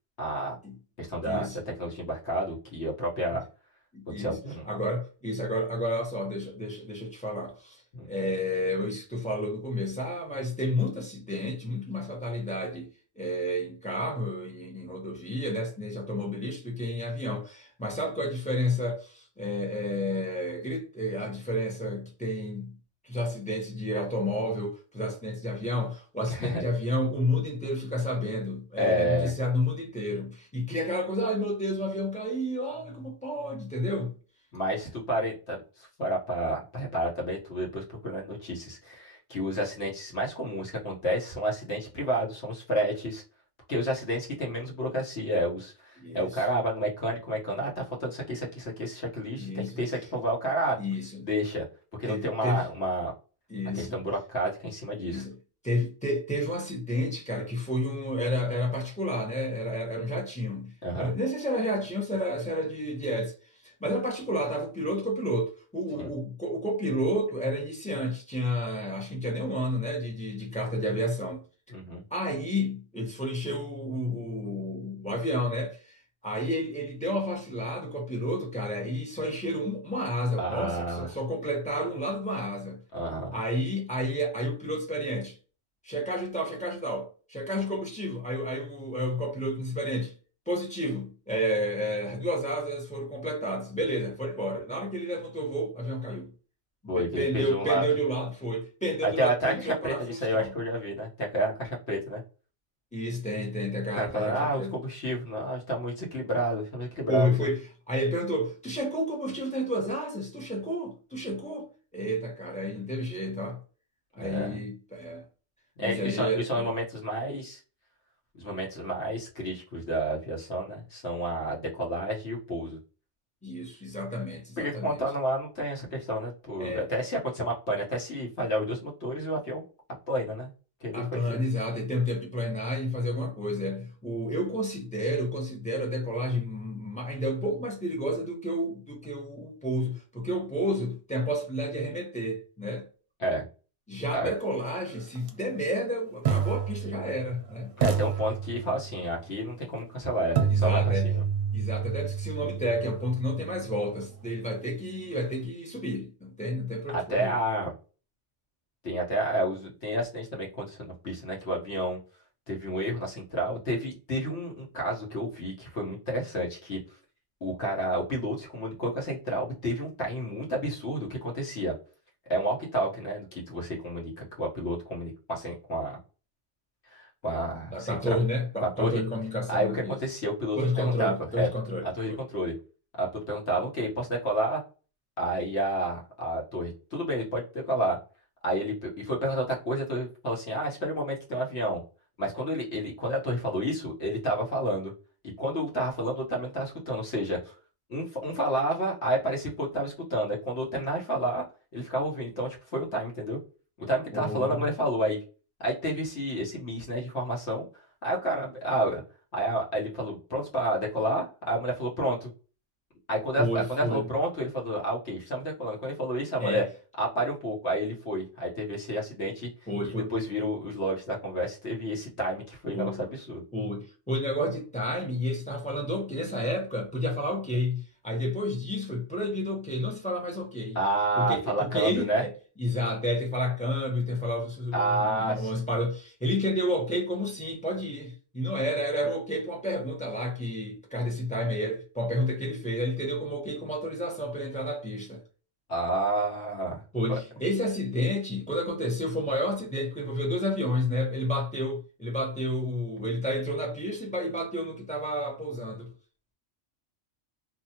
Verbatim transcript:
a questão da, da Isso. tecnologia embarcado, que a própria, vou dizer, Isso. um, Agora, isso, agora, agora olha só, deixa, deixa, deixa eu te falar. um- É, isso que tu falou no começo, ah, mas tem muito acidente, muito mais fatalidade é, em carro, em, em rodovia, né, acidente automobilístico do que em avião. Mas sabe qual é a diferença, é, é, gri- é, a diferença que tem dos acidentes de automóvel para os acidentes de avião? O acidente de avião, o mundo inteiro fica sabendo, é, é é, noticiado no mundo inteiro. E cria aquela coisa, ai meu Deus, o avião caiu, ai como pode, entendeu? mas se tu parar, tá- se parar para reparar também, tu depois procura nas notícias, que os acidentes mais comuns que acontecem são acidentes privados, são os fretes, porque os acidentes que têm menos burocracia, é, os, é o Isso, cara ah, vai no mecânico, o mecânico, ah, tá faltando isso aqui, isso aqui, isso aqui, esse checklist, tem que ter isso, isso aqui para voar o cara, ah, isso. deixa, porque não tem Teve, uma, teve, uma, uma questão isso. burocrática em cima disso. Isso. Teve, te- teve um acidente, cara, que foi um. Era, era particular, né? Era, era, era um jatinho. Era, Aham, nem sei se era jatinho ou se era, se era de, de hélice. Mas era particular, tava o piloto e o copiloto. O, sim. o, o, co- o copiloto era iniciante, tinha, acho que não tinha nem um ano, né, de, de, de carta de aviação. Uhum. Aí eles foram encher o, o, o- o avião, né? Aí ele, ele deu uma vacilada com o copiloto, cara, e só encheram um- uma asa. Nossa, só, Ah, só completaram um lado de uma asa. aham. Aí, aí, aí o piloto experiente, checagem tal, checagem tal, checagem de combustível. Aí, o- aí, o, aí o copiloto inexperiente, positivo, é, é, as duas asas foram completadas. Beleza, foi embora. Na hora que ele levantou o voo, o avião caiu. Pe- Boa, que ele pesou Pendeu, um pendeu de lado. um lado, foi. Pendeu Aí do tem lado até a que não tinha caixa um preta disso parafuso aí, eu acho que só. eu já vi, né? Tem aquela caixa preta, né? Isso, tem, tem, tem O cara aquela aquela falando, caixa ah, os preta. combustíveis, não, está muito desequilibrado, está muito Foi, desequilibrado. foi. Aí ele perguntou: Tu checou o combustível das duas asas? Tu checou? Tu checou? Eita, cara, aí não teve jeito, ó. É, Aí, é, é, esse e aí são, e é. são os momentos mais, os momentos mais críticos da aviação, né? São a decolagem e o pouso. Isso, exatamente, Porque montando exatamente. lá não tem essa questão, né? Pô, É, até se acontecer uma pane, até se falhar os dois motores, o avião apanha, né? Porque ele a foi pane, feito. exato, e tem um tempo de planear e fazer alguma coisa. É. O, eu considero, considero a decolagem ma- ainda um pouco mais perigosa do que o, do que o, o pouso, porque o pouso tem a possibilidade de arremeter, né? É, Já a é, decolagem, se der merda, acabou a pista, já era, né? é, tem um ponto que fala assim, aqui não tem como cancelar, é, só vai pra Exato, é. cima. Exato, até esqueci o nome técnico, é o ponto que não tem mais voltas. Ele vai ter que, vai ter que subir. Não tem, não tem para onde Até correr. a Tem até a- os- tem acidente também que aconteceu na pista, né? Que o avião teve um erro na central. Teve, teve um, um caso que eu vi que foi muito interessante, que o cara, o piloto se comunicou com a central e teve um time muito absurdo. O que acontecia? É um walkie-talkie, né? Do que tu- você comunica, que o piloto comunica com a, cen- com a, com a Da, com a torre, central, né? Com com a, a com a torre de torre. Aí o que comunicação, isso. acontecia? O piloto Torre de controle, perguntava, torre de é, a controle. torre de Torre. controle. A piloto perguntava, ok, posso decolar? Aí a, a torre, tudo bem, pode decolar. Aí ele pe- e foi perguntar outra coisa, a torre falou assim, ah, espera um momento que tem um avião. Mas quando ele, ele, quando a torre falou isso, ele estava falando. E quando eu tava falando, o outro também estava escutando. Ou seja, um, fa- um falava, aí parecia que o outro estava escutando. Aí quando o outro terminava de falar, ele ficava ouvindo. Então, tipo, foi o time, entendeu? O time que ele tava falando, a mulher Oh, falou. Aí, aí teve esse, esse miss, né, de informação. Aí o cara, ah, aí, a- aí ele falou, prontos para decolar? Aí a mulher falou, pronto. Aí quando ela, foi, quando ela falou foi. pronto, ele falou, ah, ok, estamos decolando. Quando ele falou isso, a mulher, É, ah, pare um pouco. Aí ele foi. Aí teve esse acidente foi, e foi. depois viram os logs da conversa e teve esse time que foi um negócio Foi, absurdo. foi. O negócio de time, e eles estavam falando ok, nessa época podia falar ok. Aí depois disso foi proibido ok, não se fala mais ok. Ah, Porque, fala porque câmbio, ele, né? é, exato, é, tem que falar câmbio, tem que falar os- os- Ah, um- umas sim. palavras. Ele entendeu o ok como sim, pode ir. E não era, era, era ok para uma pergunta lá, que, por causa desse time aí, para uma pergunta que ele fez. Ele entendeu como ok como autorização para ele entrar na pista. Ah, Foi. pô, Esse acidente, quando aconteceu, foi o maior acidente, porque envolveu dois aviões, né? Ele bateu, ele bateu, o- ele tá, entrou na pista e ba- e bateu no que estava pousando.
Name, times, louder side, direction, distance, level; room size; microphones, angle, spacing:
voice 1, 0.2-0.6 1.0-1.5 1.8-3.4 4.1-4.6 7.9-8.1 26.3-26.6 28.8-29.3 34.5-43.2 43.7-50.8 51.2-51.6 52.0-53.1 53.7-55.2 60.8-61.1 65.9-66.1 71.7-72.0 80.4-81.1 82.9-83.3 96.9-97.8 99.0-102.2 103.9-107.5 114.2-114.5 115.8-117.6 118.4-122.8 124.6-129.6 130.1-130.5 130.8-131.4 143.2-143.4 144.1-144.3 147.8-151.2 156.9-157.7 158.8-162.0 162.5-166.8 167.4-171.7 172.3-176.0 176.9-178.0 178.6-179.0 179.5-181.5 181.9-182.5 183.0-184.6 185.2-188.0 188.4-191.8 192.2-194.9 195.4-197.5 197.9-201.4 201.7-203.4 203.9-205.2 205.6-207.7 208.0-209.0 209.3-212.3 213.1-216.6 217.0-219.5 219.8-223.4 230.7-232.2 234.7-235.5 245.7-246.8 247.1-247.2, right 1 dB, 70° left, 1.3 m, -30 dB
voice 2, 1.2-1.6 3.9-4.4 4.6-7.8 8.1-12.9 13.2-22.8 23.0-34.1 46.0-46.4 49.4-49.7 50.8-51.3 52.1-52.6 53.5-54.0 55.0-55.3 55.6-63.3 63.6-71.4 72.1-82.8 83.3-85.4 85.8-90.1 90.5-96.3 96.9-100.5 102.9-104.7 107.1-107.6 107.9-111.7 111.9-113.6 114.1-115.2 115.8-116.7 123.4-125.0 126.6-126.9 130.9-142.9 143.9-147.7 150.5-151.1 151.5-157.4 177.7-180.0 180.6-182.2 204.1-204.6 213.4-214.1 216.4-216.7 219.7-220.1 222.7-223.0 223.5-230.8 231.2-232.3 232.6-245.2 246.9-255.9, left 1 dB, 5° left, 0.7 m, -31 dB
sound 1, 145.2-145.3 146.3-147.4 147.8-149.1 150.4-154.3, right 7 dB, 60° right, 0.7 m, -29 dB
2.7 x 2.3 x 2.8 m
omnidirectional pair, 1.2 m